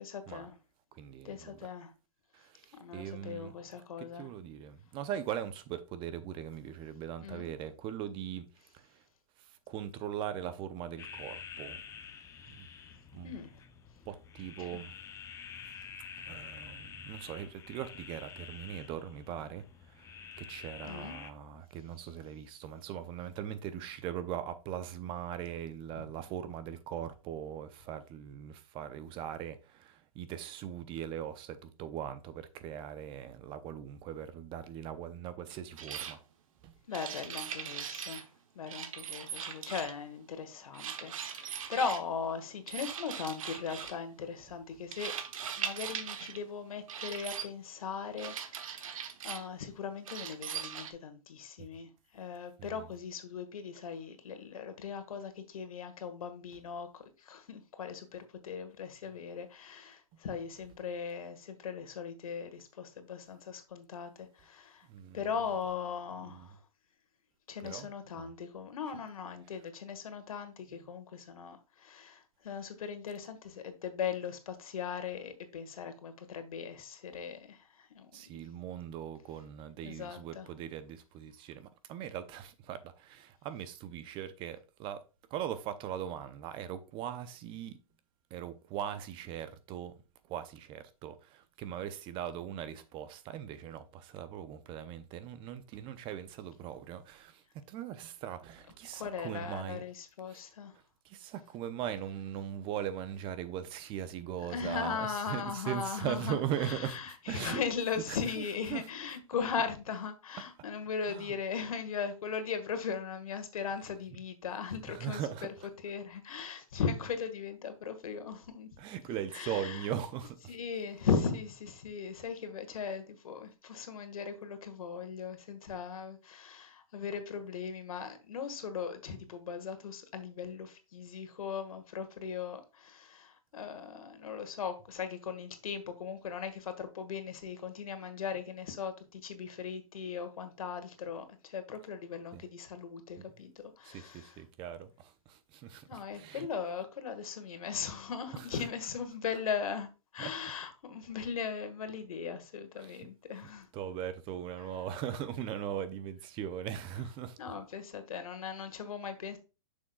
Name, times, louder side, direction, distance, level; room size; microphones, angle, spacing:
voice 1, 0.1-0.5 1.2-1.9 2.8-4.3 7.2-7.5 13.2-13.5 14.6-14.8 20.8-21.2 25.9-26.0 36.9-38.2 38.5-45.1 45.6-49.0 49.2-56.9 57.3-64.8 65.1-66.5 67.5-71.6 71.8-72.2 72.4-77.6 77.9-78.1 79.8-80.5 98.9-100.7 104.5-115.2 115.8-118.7 119.3-119.9 120.5-143.5 143.8-144.3 145.9-153.7 157.4-159.4, left 6 dB, 75° left, 1.5 m, -38 dB
voice 2, 0.9-1.7 2.3-3.5 4.0-8.5 8.7-9.0 9.7-11.8 12.4-12.7 13.1-13.3 14.1-14.9 16.2-20.1 20.4-36.2 36.6-36.7 52.6-52.9 64.9-65.5 66.2-66.5 67.6-68.3 78.1-85.0 85.3-87.8 88.3-89.9 90.3-97.4 97.7-99.8 100.3-100.4 101.0-107.6 108.1-108.9 111.1-111.3 114.1-114.2 114.9-115.7 118.8-120.6 142.3-142.4 143.8-146.5 148.3-148.6 150.2-150.3 152.8-153.1 153.4-157.6, right 10 dB, 30° right, 0.6 m, -40 dB
sound 1, 11.0-21.3, left 7 dB, 15° left, 0.6 m, -48 dB
sound 2, 35.8-36.1 36.9-38.2 38.7-40.0 40.7-42.0 42.7-44.0 44.9-46.4 46.9-47.5 48.2-49.5 50.0-50.9, right 8 dB, 65° right, 1.1 m, -40 dB
7.4 x 6.4 x 2.3 m
hypercardioid pair, 135°, 18 cm